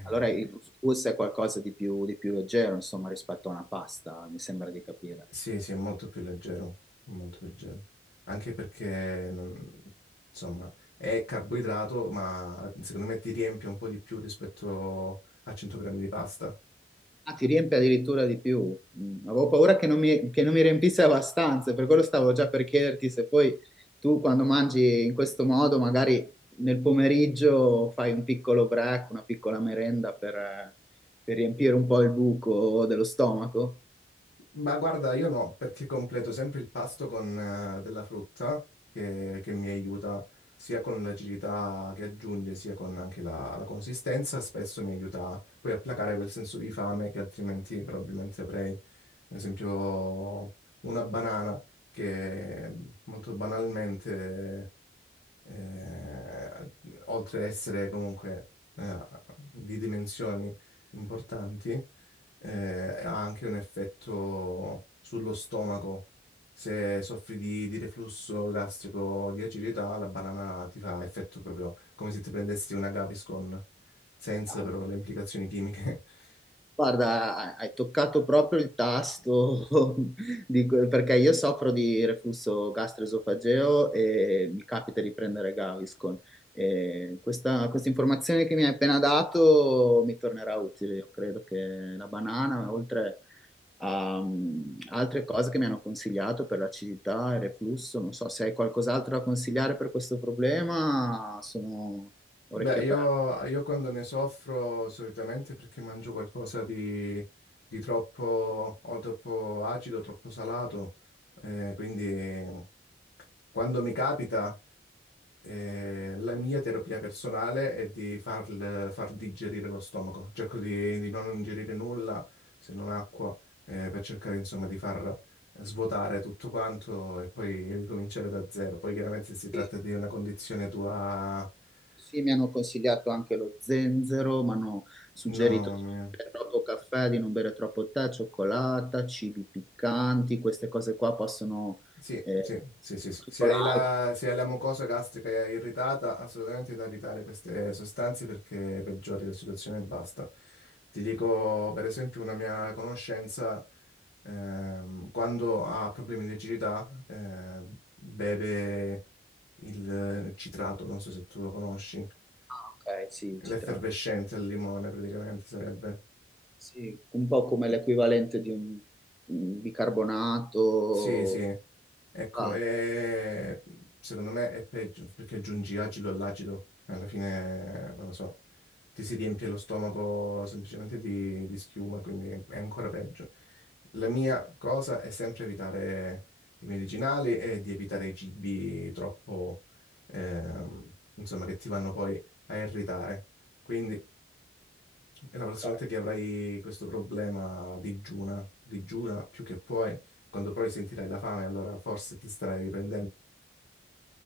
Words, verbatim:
Allora il couscous è qualcosa di più, di più leggero, insomma, rispetto a una pasta, mi sembra di capire. Sì, sì, è molto più leggero, molto leggero. Anche perché, non- insomma, è carboidrato, ma secondo me ti riempie un po' di più rispetto a cento grammi di pasta. Ah, ti riempie addirittura di più. Mm, Avevo paura che non mi, che non mi riempisse abbastanza, per quello stavo già per chiederti se poi tu quando mangi in questo modo, magari nel pomeriggio fai un piccolo break, una piccola merenda per, eh, per riempire un po' il buco dello stomaco. Ma guarda, io no, perché completo sempre il pasto con eh, della frutta che, che mi aiuta sia con l'acidità che aggiunge, sia con anche la, la consistenza. Spesso mi aiuta poi a placare quel senso di fame che altrimenti probabilmente avrei. Ad esempio, una banana che molto banalmente, eh, oltre ad essere comunque eh, di dimensioni importanti, eh, ha anche un effetto sullo stomaco. Se soffri di, di reflusso gastrico, di acidità, la banana ti fa effetto proprio come se ti prendessi una Gaviscon, senza però le implicazioni chimiche. Guarda, hai toccato proprio il tasto di que- perché io soffro di reflusso gastroesofageo e mi capita di prendere Gaviscon. E questa, questa informazione che mi hai appena dato mi tornerà utile. Io credo che la banana, oltre a mm, altre cose che mi hanno consigliato per l'acidità e il reflusso, non so se hai qualcos'altro da consigliare per questo problema, sono orecchie Beh, aperte. io, io quando ne soffro solitamente perché mangio qualcosa di, di troppo, o troppo acido, troppo salato, eh, quindi quando mi capita, eh, la mia terapia personale è di far, far digerire lo stomaco. Cerco di, di non ingerire nulla, se non acqua, eh, per cercare insomma di far svuotare tutto quanto e poi ricominciare da zero. Poi chiaramente si tratta di una condizione tua. Sì, mi hanno consigliato anche lo zenzero, mi hanno No, suggerito di mamma non mia. bere troppo caffè, di non bere troppo tè, cioccolata, cibi piccanti, queste cose qua possono... Sì, eh, sì, sì, sì, sì. Se hai Cioccolata, la, se hai la mucosa gastrica irritata, assolutamente da evitare queste sostanze perché peggiori la situazione e basta. Ti dico, per esempio, una mia conoscenza, ehm, quando ha problemi di acidità, eh, beve il citrato, non so se tu lo conosci, ok, sì, ci tratta. l'effervescente al limone praticamente sarebbe. Sì, un po' come l'equivalente di un, un Sì, bicarbonato. sì, ecco, Ah, e secondo me è peggio perché aggiungi acido all'acido e alla fine, non lo so, ti si riempie lo stomaco semplicemente di, di schiuma, quindi è ancora peggio. La mia cosa è sempre evitare i medicinali e di evitare i cibi troppo, ehm, insomma, che ti vanno poi a irritare. Quindi e la prossima volta che avrai questo problema, digiuna, digiuna più che puoi, quando poi sentirai la fame, allora forse ti starai riprendendo.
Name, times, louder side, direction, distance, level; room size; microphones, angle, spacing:
voice 1, 0.1-5.2 17.3-23.6 24.0-26.3 26.6-30.7 31.3-33.7 74.6-74.7 76.8-86.2 86.6-93.2 93.8-102.1 102.5-102.7 129.5-129.6 132.1-135.6 136.3-139.4 139.8-141.8 142.3-142.5 143.4-143.8 162.5-163.4 166.8-168.8 169.3-171.4 172.3-172.6, equal, ahead, 0.3 m, -27 dB
voice 2, 5.3-6.7 7.1-7.8 8.3-9.7 10.3-10.7 11.0-15.1 15.5-16.5 34.5-38.6 38.9-40.2 40.6-45.4 45.6-48.8 49.3-50.5 50.8-51.6 51.9-54.7 55.4-58.4 58.8-59.0 59.4-60.5 60.9-61.8 62.4-64.8 65.1-66.0 66.6-71.7 72.0-73.6 74.2-76.3 102.5-107.2 107.7-110.9 111.4-112.6 113.5-114.5 115.4-122.2 122.6-123.3 123.7-125.1 125.6-131.5 135.2-136.1 142.0-153.6 154.2-157.8 158.0-159.0 159.6-162.1 163.4-166.0 170.9-171.6 172.1-176.6 176.9-178.3 179.0-183.3 183.9-186.2 186.6-189.5 190.1-190.9 191.2-192.2 192.5-193.2 193.7-194.0 195.3-200.0 200.3-203.1, left 1 dB, 80° left, 1.0 m, -34 dB
2.6 x 2.3 x 2.3 m
head